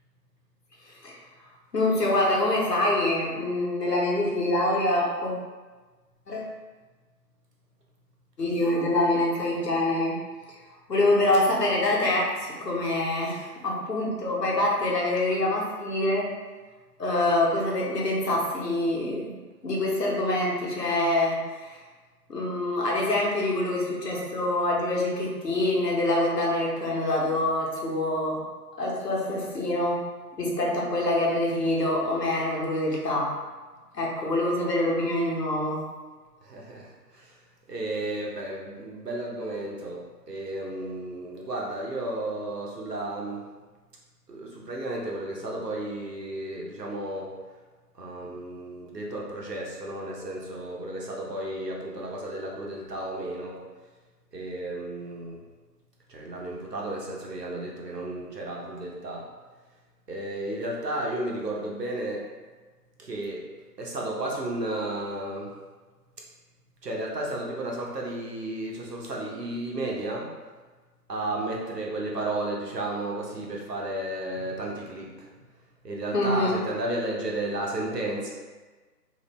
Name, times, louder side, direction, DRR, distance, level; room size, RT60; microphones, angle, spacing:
voice 1, 1.7-5.3 6.3-6.5 8.4-10.2 10.5-10.6 10.9-16.3 17.0-19.3 19.6-21.8 22.3-28.4 28.8-30.0 30.4-33.3 33.9-35.8 76.1-76.6, left 1 dB, 75° left, -3 dB, 0.9 m, -25 dB
voice 2, 36.4-37.3 37.7-43.4 44.3-47.3 47.9-53.6 54.3-55.4 56.1-59.3 60.1-62.3 63.0-63.5 63.8-65.5 66.8-70.3 71.1-75.3 75.8-78.3, right 1 dB, 75° right, -2 dB, 0.8 m, -33 dB
2.5 x 2.1 x 3.1 m, 1.3 s
figure-of-eight pair, 165°, 49 cm